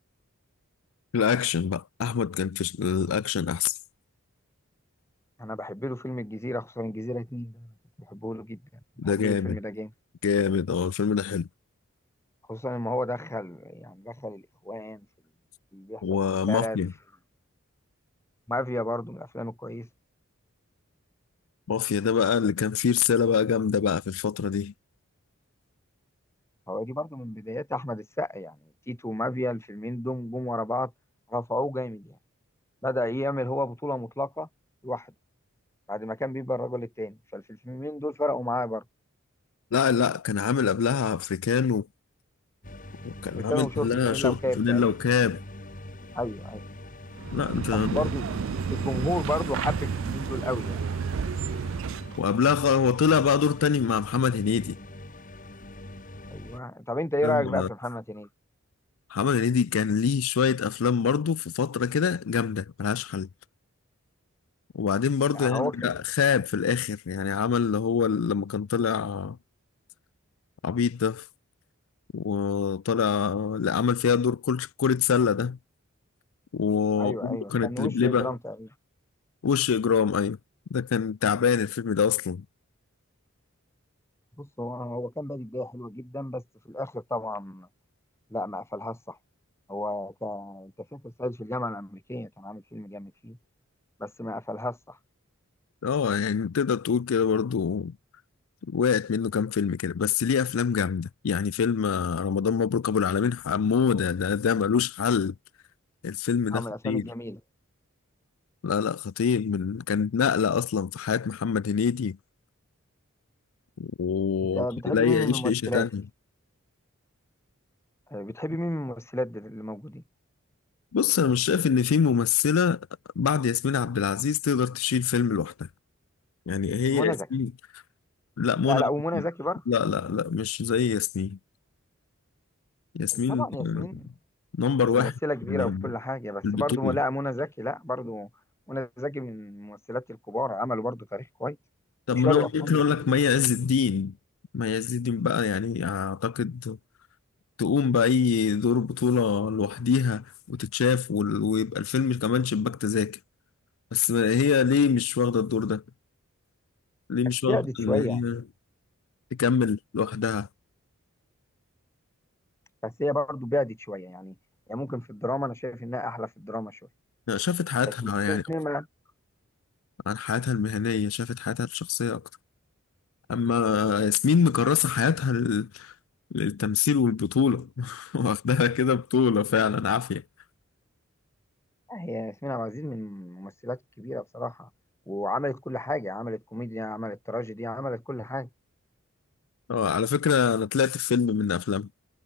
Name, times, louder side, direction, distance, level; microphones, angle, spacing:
voice 1, 1.1-3.8 9.0-9.6 10.2-11.5 16.0-16.9 21.7-24.7 39.7-41.9 43.0-45.4 47.3-48.1 52.1-54.8 57.2-57.7 59.1-63.3 64.7-69.4 70.6-71.3 72.1-75.6 76.5-78.3 79.4-80.4 80.7-82.4 95.8-97.9 98.7-105.3 106.0-107.1 108.6-112.2 113.8-116.0 120.9-122.9 123.2-125.7 126.5-127.5 128.4-128.9 129.1-129.2 129.7-131.4 132.9-133.9 134.5-135.1 135.5-135.9 136.4-137.0 142.1-144.1 144.5-146.8 147.6-153.2 153.9-155.8 157.1-158.4 159.3-160.5 167.3-168.4 170.1-172.2 173.3-175.9 176.3-180.2 189.7-191.9, left 6 dB, 75° left, 0.4 m, -25 dB
voice 2, 5.4-7.7 8.1-8.6 9.0-9.9 12.5-15.0 15.7-16.2 16.5-16.8 18.5-19.9 26.7-28.6 28.9-30.9 31.3-32.2 32.8-34.5 34.8-35.1 35.9-38.8 43.3-45.0 46.1-46.6 47.7-50.8 56.3-58.3 65.3-65.9 77.0-78.7 84.4-87.7 88.3-89.2 89.7-93.4 94.0-95.0 106.5-107.4 114.5-115.9 118.1-120.0 126.9-127.3 128.6-129.6 133.1-134.1 134.9-138.3 138.7-141.6 142.1-143.1 157.4-158.2 162.8-164.3 164.7-166.8 168.0-168.9 181.9-184.7 185.1-188.5, left 1 dB, 15° left, 2.5 m, -32 dB
sound 1, 42.6-56.6, left 1 dB, 40° left, 5.0 m, -43 dB
tram arrive, 47.1-52.2, right 6 dB, 65° right, 0.4 m, -31 dB
head